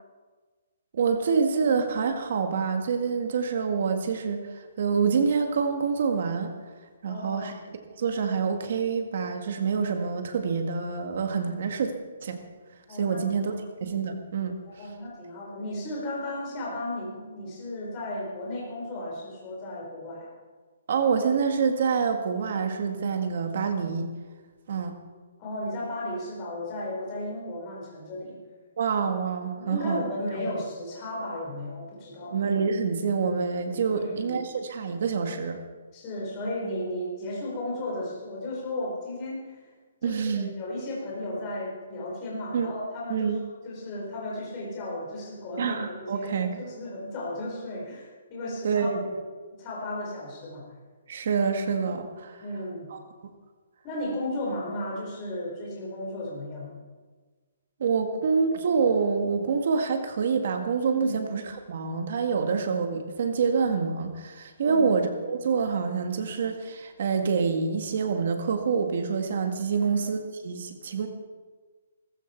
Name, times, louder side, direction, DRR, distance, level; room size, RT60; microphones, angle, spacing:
voice 1, 0.9-6.5 7.0-7.5 7.9-11.9 12.2-12.4 12.9-13.5 13.8-14.9 20.9-24.1 24.7-24.9 28.8-30.0 32.3-35.6 40.0-40.5 42.5-42.7 43.1-43.4 45.6-46.6 48.6-49.2 51.1-52.4 52.9-53.0 57.8-71.1, right 5 dB, 50° right, 5 dB, 1.8 m, -26 dB
voice 2, 7.0-7.6 12.9-13.4 14.6-20.3 25.4-28.4 29.5-32.4 33.9-34.4 35.9-39.6 40.0-43.3 43.6-48.9 49.6-50.6 52.4-52.9 53.8-56.8 61.0-61.3 64.6-65.0 69.7-70.0, left 1 dB, 20° left, -4 dB, 4.6 m, -35 dB
18.0 x 15.0 x 4.5 m, 1.4 s
hypercardioid pair, 170°, 0 cm